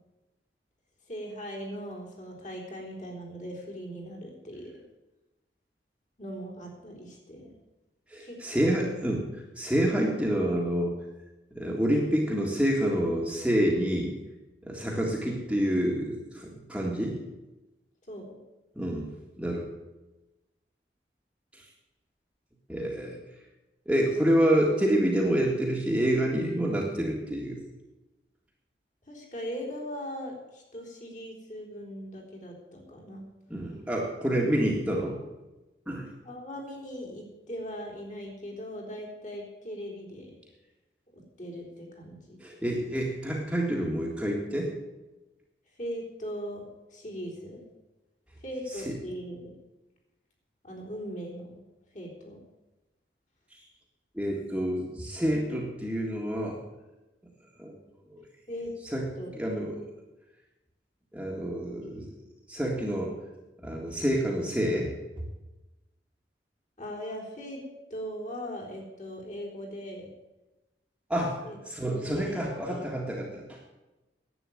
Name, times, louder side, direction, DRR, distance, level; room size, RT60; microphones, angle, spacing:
voice 1, 1.1-4.8 6.2-7.5 8.2-8.7 18.1-18.3 29.1-33.3 36.2-40.3 41.1-42.4 45.8-46.6 46.9-47.6 48.4-49.5 50.6-51.6 51.9-52.4 58.5-58.7 59.2-59.3 66.8-67.6 67.9-70.1 71.4-72.4 72.7-73.1, equal, 40° left, -2 dB, 3.7 m, -39 dB
voice 2, 8.1-11.0 11.5-14.1 14.6-17.2 18.8-19.1 19.4-19.7 21.5-21.6 22.7-23.2 23.9-27.6 33.5-35.2 35.9-36.1 42.4-44.7 48.9-49.0 54.2-56.6 57.6-57.7 58.1-58.2 58.9-59.8 61.1-62.2 62.5-63.1 63.6-64.9 71.1-73.6, right 1 dB, 5° right, -2 dB, 1.9 m, -28 dB
11.0 x 8.7 x 9.0 m, 1.1 s
head